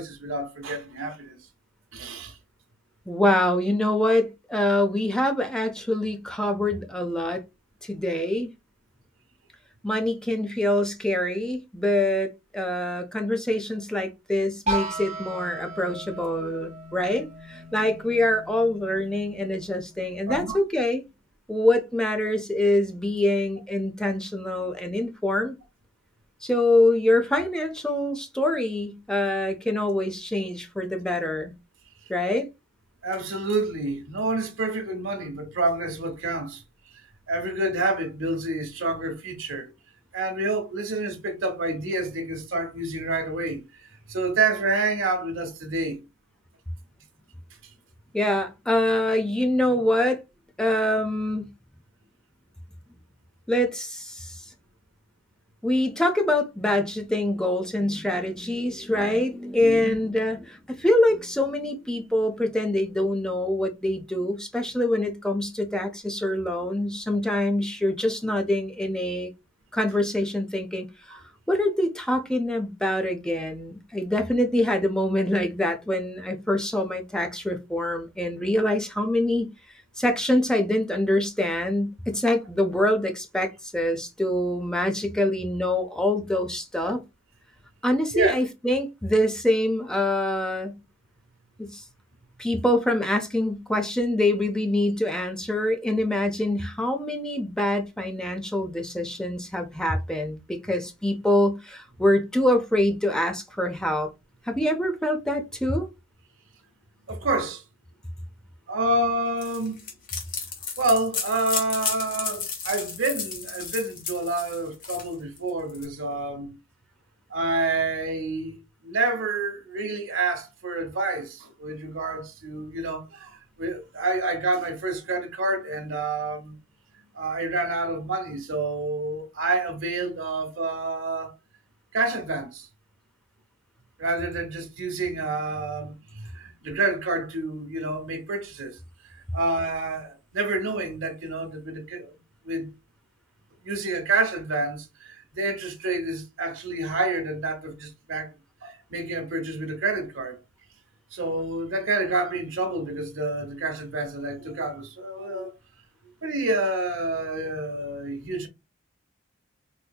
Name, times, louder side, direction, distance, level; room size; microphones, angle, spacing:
voice 1, 0.0-1.4 1.9-2.3 20.3-20.6 33.0-36.6 37.3-39.7 40.1-46.0 59.6-60.0 88.1-88.4 107.1-107.6 108.7-109.8 110.8-116.6 117.3-118.6 118.8-126.6 127.1-131.3 131.9-132.7 134.0-138.8 139.3-142.1 142.4-142.7 143.6-148.3 148.6-150.4 151.1-155.5 156.2-158.5, right 2 dB, 70° right, 0.9 m, -28 dB
voice 2, 3.1-7.4 7.8-8.5 9.8-21.0 21.5-25.6 26.4-31.5 32.1-32.5 48.1-50.2 50.6-51.5 53.5-54.4 55.6-69.3 69.7-71.2 71.5-79.5 80.0-87.0 87.8-90.8 91.6-91.8 92.4-104.1 104.4-105.9, left 1 dB, 5° left, 0.5 m, -25 dB
sound 1, 14.7-20.5, right 2 dB, 35° right, 1.0 m, -35 dB
Crunching Leaves, 109.4-115.8, left 5 dB, 45° left, 1.1 m, -33 dB
4.1 x 2.7 x 2.3 m
head